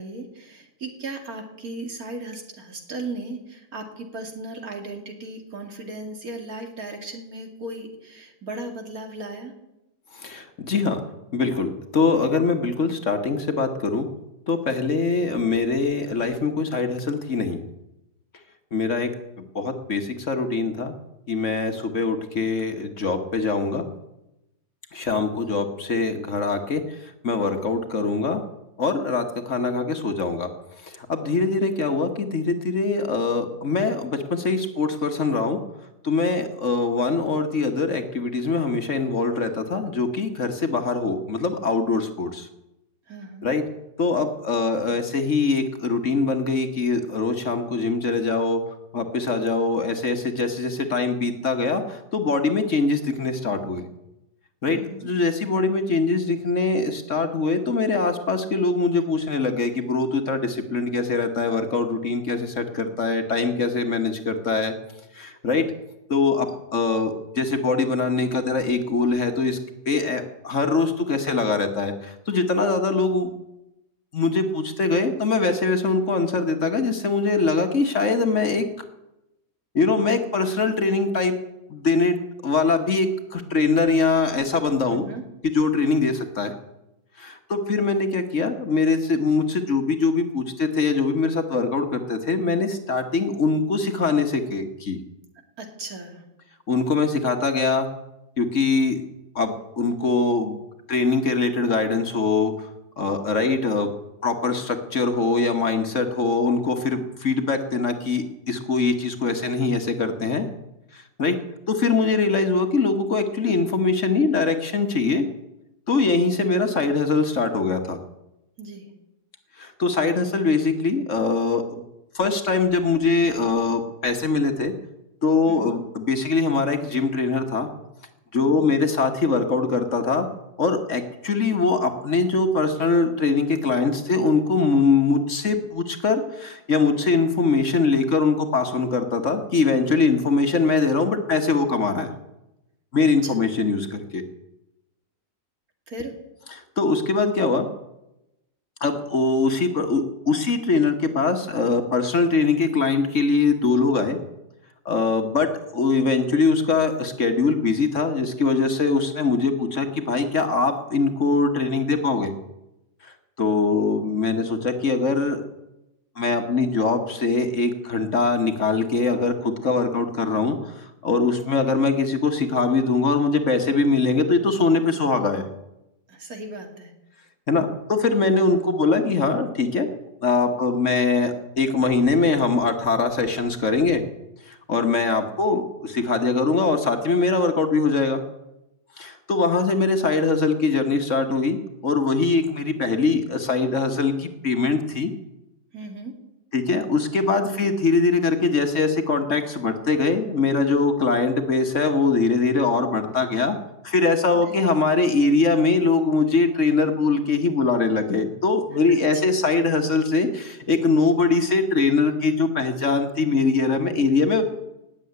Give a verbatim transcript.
ये कि क्या आपकी साइड हस्ट हस्टल ने आपकी पर्सनल आइडेंटिटी, कॉन्फिडेंस या लाइफ डायरेक्शन में कोई बड़ा बदलाव लाया? जी हाँ, बिल्कुल। तो अगर मैं बिल्कुल स्टार्टिंग से बात करूँ, तो पहले मेरे लाइफ़ में कोई साइड हसल थी नहीं। मेरा एक बहुत बेसिक सा रूटीन था कि मैं सुबह उठ के जॉब पे जाऊँगा, शाम को जॉब से घर आके मैं वर्कआउट करूँगा और रात का खाना खा के सो जाऊँगा। अब धीरे-धीरे क्या हुआ कि धीरे-धीरे अ, मैं बचपन से ही स्पोर्ट्स पर्सन रहा हूँ, तो मैं अ, वन और दी अदर एक्टिविटीज़ में हमेशा इन्वॉल्व्ड रहता था, जो कि घर से बाहर हो, मतलब आउटडोर स्पोर्ट्स। हाँ, हाँ। राइट? तो अब अ, ऐसे ही एक रूटीन बन गई कि रोज़ शाम को जिम चले जाओ, वापस आ जाओ, ऐसे-ऐसे जैसे-जैसे टाइम बीतता गया, तो बॉडी में चेंजेस दिखने स्टार्ट हुए, राइट? हुँ, तो जैसे ही बॉडी में चेंजेस दिखने स्टार्ट हुए, तो मेरे आस-पास के लोग मुझे पूछने लग गए कि ब्रो तू इतना डिसिप्लिन्ड कैसे रहता है, वर्कआउट रूटीन कैसे सेट करता है, टाइम कैसे मैनेज करता है, राइट? तो अब अ, जैसे बॉडी बनाने का तेरा एक गोल है, तो इस पे ए हर रोज़ तू कैसे लगा रहता है? तो जितना ज़्यादा लोग मुझे पूछते गए, तो मैं वैसे-वैसे उनको आंसर देता गया, जिससे मुझे लगा कि शायद मैं एक यू नो मैं एक पर्सनल ट्रेनिंग टाइप देने वाला भी एक ट्रेनर या ऐसा बंदा हूँ, हुँ, कि जो ट्रेनिंग दे सकता है। तो फिर मैंने क्या किया, मेरे से मुझसे जो भी जो भी पूछते थे या जो भी मेरे साथ वर्कआउट करते थे, मैंने स्टार्टिंग उनको सिखाने से के की। अच्छा। उनको मैं सिखाता गया, क्योंकि अब उनको ट्रेनिंग के रिलेटेड गाइडेंस हो, अ, राइट, अ, प्रॉपर स्ट्रक्चर हो या माइंडसेट हो, उनको फिर फीडबैक देना कि इसको ये चीज़ को ऐसे नहीं ऐसे करते हैं, राइट? तो फिर मुझे रियलाइज़ हुआ कि लोगों को एक्चुअली इन्फॉर्मेशन नहीं, डायरेक्शन चाहिए। तो यहीं से मेरा साइड हसल स्टार्ट हो गया था। जी। तो साइड हसल बेसिकली अ, फर्स्ट टाइम जब मुझे अ, पैसे मिले थे, तो हुँ, अ, बेसिकली हमारा एक जिम ट्रेनर था, जो मेरे साथ ही वर्कआउट करता था, और एक्चुअली वो अपने जो पर्सनल ट्रेनिंग के क्लाइंट्स थे, उनको मु मुझसे पूछकर या मुझसे इन्फॉर्मेशन लेकर उनको पास ऑन करता था कि इवेंचुअली इन्फॉर्मेशन मैं दे रहा हूँ, बट पैसे वो कमा रहा है, मेरी अच्छा। इन्फॉर्मेशन यूज़ करके। फिर? तो उसके बाद क्या हुआ, अब उ- उसी प उ उसी ट्रेनर के पास अ, पर्सनल ट्रेनिंग के क्लाइंट के लिए दो लोग आए। अ, बट वो इवेंचुअली उसका शेड्यूल बिज़ी था, जिसकी वजह से उसने मुझे पूछा कि भाई क्या आप इनको ट्रेनिंग दे पाओगे? तो मैंने सोचा कि अगर मैं अपनी जॉब से एक घंटा निकाल के अगर खुद का वर्कआउट कर रहा हूँ, और उसमें अगर मैं किसी को सिखा भी दूँगा और मुझे पैसे भी मिलेंगे, तो ये तो सोने पे सुहागा है। सही बात है। है ना? तो फिर मैंने उनको बोला कि हाँ, ठीक है। आप मैं एक महीने में हम अठारह सेशंस करेंगे, और मैं आपको सिखा दिया करूँगा, और साथ ही में मेरा वर्कआउट भी हो जाएगा। तो वहाँ से मेरे साइड हसल की जर्नी स्टार्ट हुई, और वही एक मेरी पहली अ, साइड हसल की पेमेंट थी, हुँ, हुँ। ठीक है? उसके बाद फिर धीरे-धीरे करके जैसे-जैसे कॉन्टैक्ट्स बढ़ते गए, मेरा जो क्लाइंट बेस है वो धीरे-धीरे और बढ़ता गया। फिर ऐसा हुआ कि अरे! हमारे एरिया में लोग मुझे ट्रेनर बोल के ही बुलाने लगे। तो मेरी ऐसे अच्छा। साइड हसल से एक नोबडी से ट्रेनर की जो पहचान थी मेरी एरा में एरिया में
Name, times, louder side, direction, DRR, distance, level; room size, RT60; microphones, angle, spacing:
voice 1, 0.0-9.5 43.1-43.5 54.7-55.1 84.9-85.2 95.6-96.2 118.6-118.9 125.5-125.8 128.4-128.7 143.2-143.3 145.9-146.1 176.1-176.9 195.7-196.1 204.4-204.8 209.1-209.5, right 2 dB, 60° right, 4 dB, 2.8 m, -36 dB
voice 2, 10.2-11.0 11.3-14.1 14.5-17.6 18.7-19.1 19.5-20.9 21.3-23.8 24.9-26.8 27.2-28.4 28.8-30.5 30.8-35.6 36.0-42.5 43.4-43.6 44.0-48.6 48.9-53.9 54.6-64.7 65.1-65.6 66.1-69.6 69.9-73.3 74.1-78.6 79.7-81.3 81.7-85.0 85.5-86.5 87.2-95.0 96.7-97.9 98.4-99.0 99.3-100.6 100.9-102.5 103.0-103.9 104.2-110.5 111.2-111.3 111.7-115.2 115.9-118.0 119.6-121.8 122.1-124.7 125.2-127.7 128.3-130.3 130.6-142.1 142.9-144.2 146.8-147.7 148.8-154.2 154.8-162.3 163.4-165.4 166.2-175.5 177.5-179.9 180.2-184.0 184.5-188.2 189.0-191.6 191.8-195.1 196.5-203.6 203.8-214.4, left 4 dB, 50° left, 6 dB, 1.5 m, -22 dB
18.0 x 7.7 x 9.6 m, 0.92 s
omnidirectional pair, 1.7 m